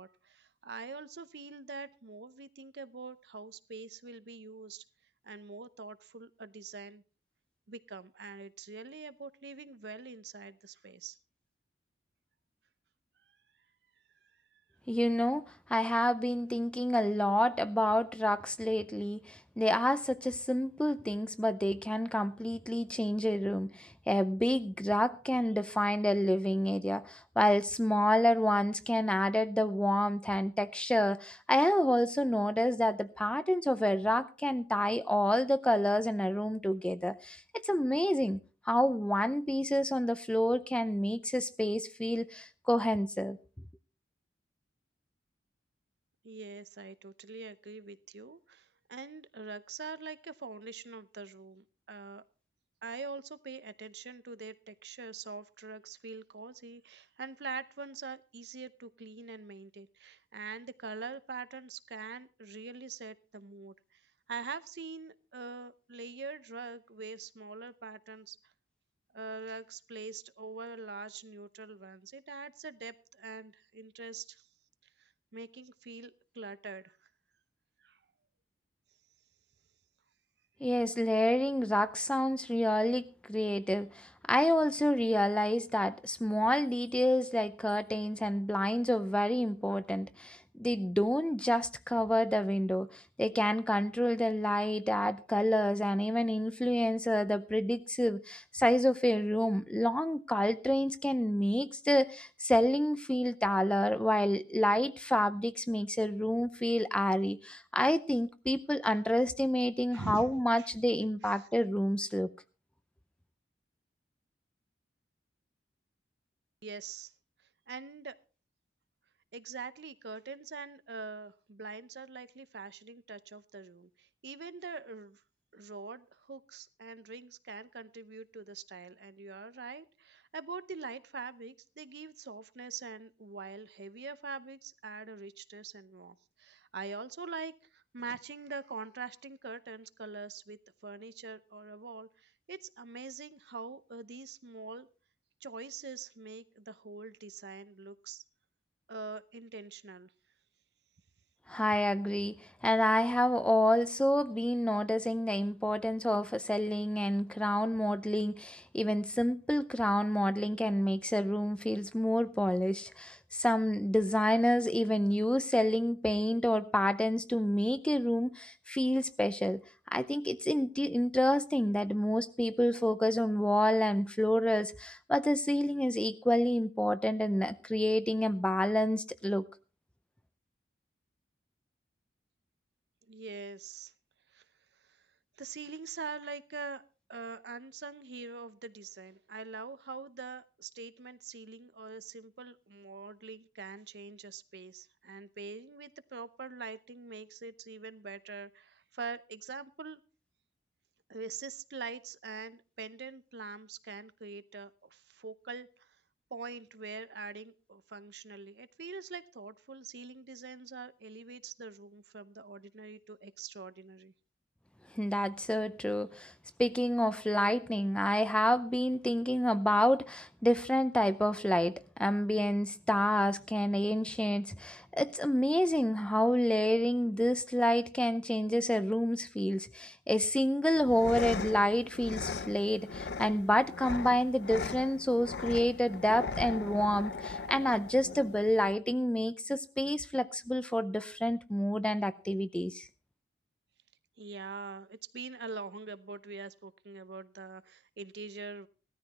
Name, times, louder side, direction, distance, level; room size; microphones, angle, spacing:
voice 1, 0.0-4.8 5.2-7.0 7.7-11.2 46.2-52.2 52.8-63.7 64.3-68.4 69.1-74.4 75.3-77.0 77.8-78.0 109.9-110.3 110.6-110.7 111.2-111.5 116.6-117.1 117.7-118.2 119.3-125.2 125.5-144.9 145.4-148.2 148.9-150.1 183.1-183.9 184.3-184.4 185.4-186.8 187.1-200.0 201.1-205.9 206.3-214.1 244.2-248.7, right 4 dB, 70° right, 0.7 m, -44 dB
voice 2, 14.9-15.4 15.7-38.4 38.7-43.4 80.6-112.3 151.5-152.4 152.6-169.6 169.9-179.5 214.9-216.3 216.6-242.9, left 1 dB, 5° left, 0.5 m, -29 dB
sound 1, 230.7-238.7, left 4 dB, 70° left, 0.5 m, -39 dB
17.5 x 13.5 x 3.0 m
head